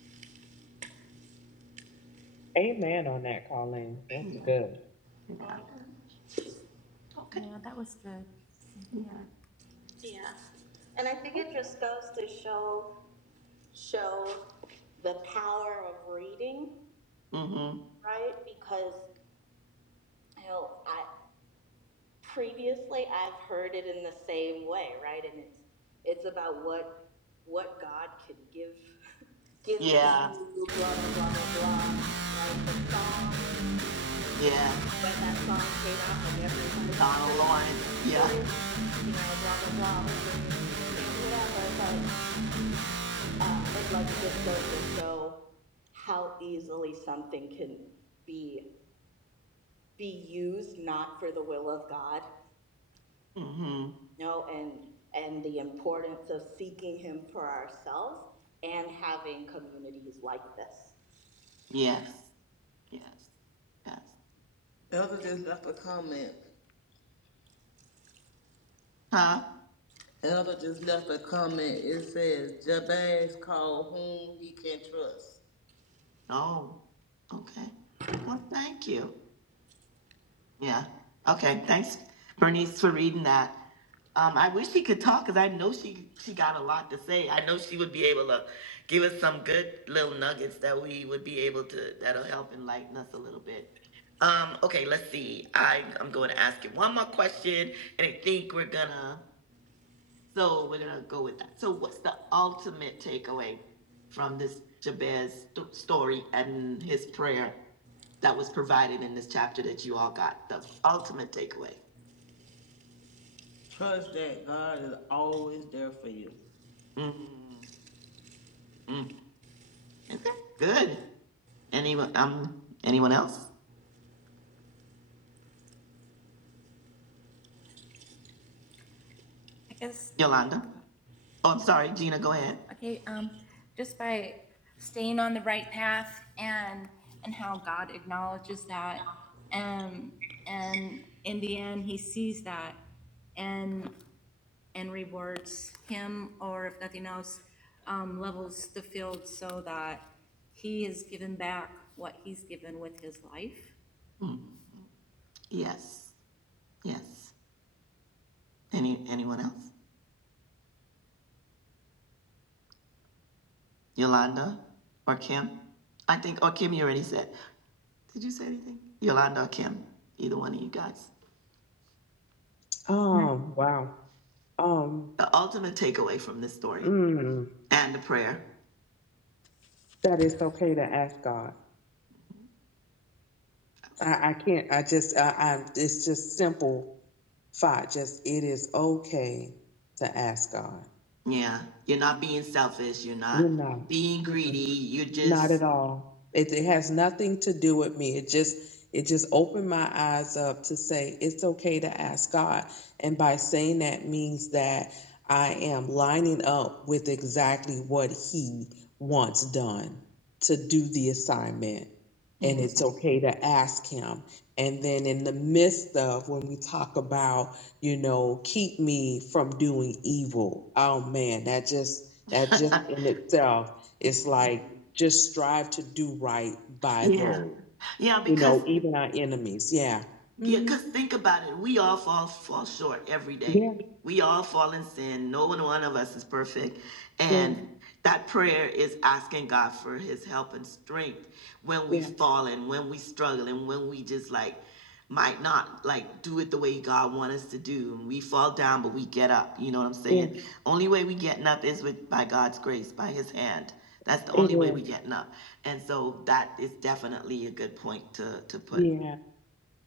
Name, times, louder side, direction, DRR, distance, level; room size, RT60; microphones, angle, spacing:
voice 1, 0.0-2.6 4.1-4.5 5.1-7.3 8.6-9.2 9.6-16.7 18.0-19.0 20.4-21.1 22.2-25.5 26.0-26.8 27.5-29.2 29.6-31.9 32.3-33.5 35.0-37.5 38.2-38.4 39.0-40.6 41.0-42.0 43.4-45.4 45.9-47.8 48.3-48.6 50.0-52.3 54.2-54.8 55.1-58.2 58.6-60.7 61.7-61.8 71.9-72.0 78.0-78.3 86.2-86.3 93.5-94.2 99.5-100.4 103.0-104.2 108.0-108.2 110.6-110.8 111.9-113.8 116.6-117.1 117.6-120.3 121.5-121.8 123.8-129.9 131.1-131.4 133.2-133.3 134.8-135.0 137.1-137.4 139.0-139.1 139.4-139.5 140.2-140.8, right 2 dB, 35° right, 11 dB, 3.5 m, -38 dB
voice 2, 2.5-4.8 172.8-173.9 174.6-175.1 176.8-177.5 180.0-181.5 184.0-186.8 187.5-189.5 190.0-190.8 193.3-193.8 194.3-194.5 195.2-196.0 196.3-198.5 198.9-208.7 209.0-210.0 210.4-211.8 212.4-214.2 214.6-222.0 222.3-223.7 224.0-224.6 224.9-227.5 228.3-230.0 230.4-230.7 233.5-233.8 237.3-237.6 241.9-242.1 250.1-250.3 254.3-254.8 258.7-259.2, left 2 dB, 30° left, 12 dB, 1.4 m, -27 dB
voice 3, 4.2-4.5 5.3-5.6 7.2-7.5 8.9-9.3 11.3-11.4 17.3-17.8 29.8-30.3 34.4-34.8 37.0-38.3 53.4-53.9 61.7-62.1 62.9-63.1 63.9-64.0 69.1-69.4 76.3-76.8 77.3-77.7 78.3-79.1 80.6-80.9 81.2-82.0 82.4-83.5 84.2-93.6 94.2-99.2 100.4-101.3 101.6-103.6 104.1-104.5 104.8-107.5 108.2-111.7 117.0-117.7 118.9-119.1 120.1-121.0 121.7-122.5 122.8-123.4 130.2-130.6 131.4-132.6 154.2-154.4 154.7-154.8 155.5-156.0 156.8-157.0 158.7-159.5 164.0-164.6 165.1-165.5 166.1-167.5 168.1-169.8 170.2-170.9 173.1-173.3 175.2-176.9 177.7-178.4 191.3-193.4 193.9-195.5 212.4-212.7 222.3-223.1 224.6-224.7 227.0-227.5 227.8-228.6 230.4-233.6 234.1-237.6 238.0-250.3 250.7-253.7 254.1-258.8, right 3 dB, 80° right, 11 dB, 1.9 m, -28 dB
voice 4, 7.3-8.3 8.8-9.2 129.8-130.1 132.8-134.3 134.8-136.9 137.2-139.0 139.5-140.1 140.5-142.9 143.4-143.9 144.7-150.0 150.6-151.7 152.0-153.7, left 1 dB, 5° left, 7 dB, 2.0 m, -37 dB
Guitar, 30.7-45.0, right 3 dB, 55° right, 2.2 m, -33 dB
voice 5, 64.9-66.3 70.2-75.2 113.7-116.3, left 2 dB, 60° left, 8 dB, 2.7 m, -32 dB
27.5 x 19.5 x 9.7 m, 0.63 s
head